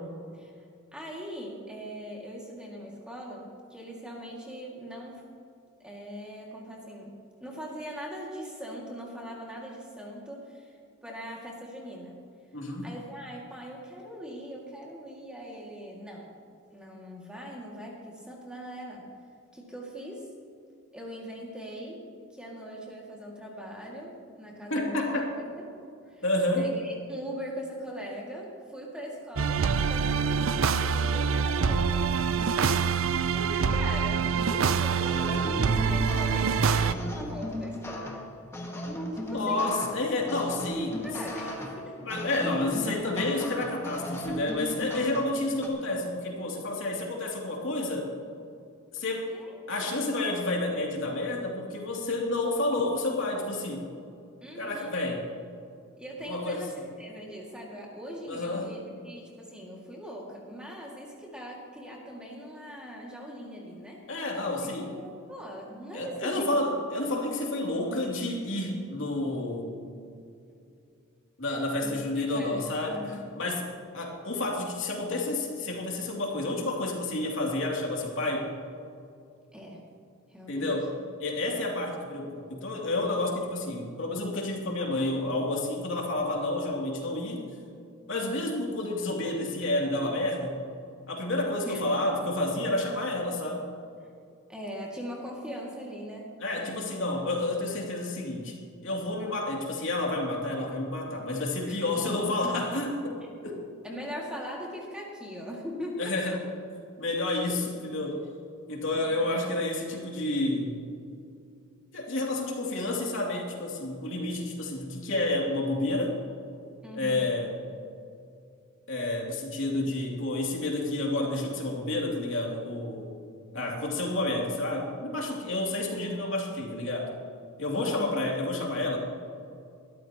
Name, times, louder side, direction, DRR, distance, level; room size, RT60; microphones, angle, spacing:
voice 1, 0.3-0.7 0.9-5.2 5.8-12.2 12.8-16.3 16.7-19.1 19.5-20.3 20.9-25.2 26.1-26.2 26.6-32.8 33.3-38.1 39.1-39.8 41.0-42.1 42.5-42.6 49.3-50.1 54.4-54.9 56.0-64.1 64.6-66.7 71.8-72.6 72.8-73.2 79.5-79.8 80.3-80.7 91.6-91.8 94.5-96.9 101.7-102.5 103.8-106.4 107.4-107.9 109.0-109.6 116.8-117.4 127.7-128.1, equal, 5° right, -3 dB, 2.1 m, -41 dB
voice 2, 12.5-12.9 24.7-25.3 26.2-26.7 39.3-41.1 42.0-48.1 48.9-49.3 49.7-53.8 54.6-55.2 56.2-56.6 58.3-58.8 64.1-64.9 65.9-69.8 71.4-73.0 73.4-73.6 73.9-78.5 80.5-80.9 81.2-87.5 88.1-90.6 91.1-93.6 96.4-98.6 98.8-103.6 106.0-106.4 107.0-108.2 108.7-110.8 111.9-116.2 117.0-117.5 118.9-123.1 123.5-127.1 127.6-129.0, left 2 dB, 65° left, -2 dB, 2.7 m, -30 dB
sound 1, 29.4-36.9, right 6 dB, 70° right, 0.5 m, -25 dB
sound 2, 35.0-45.7, left 1 dB, 10° left, 1.5 m, -36 dB
21.5 x 13.0 x 3.0 m, 2.5 s
head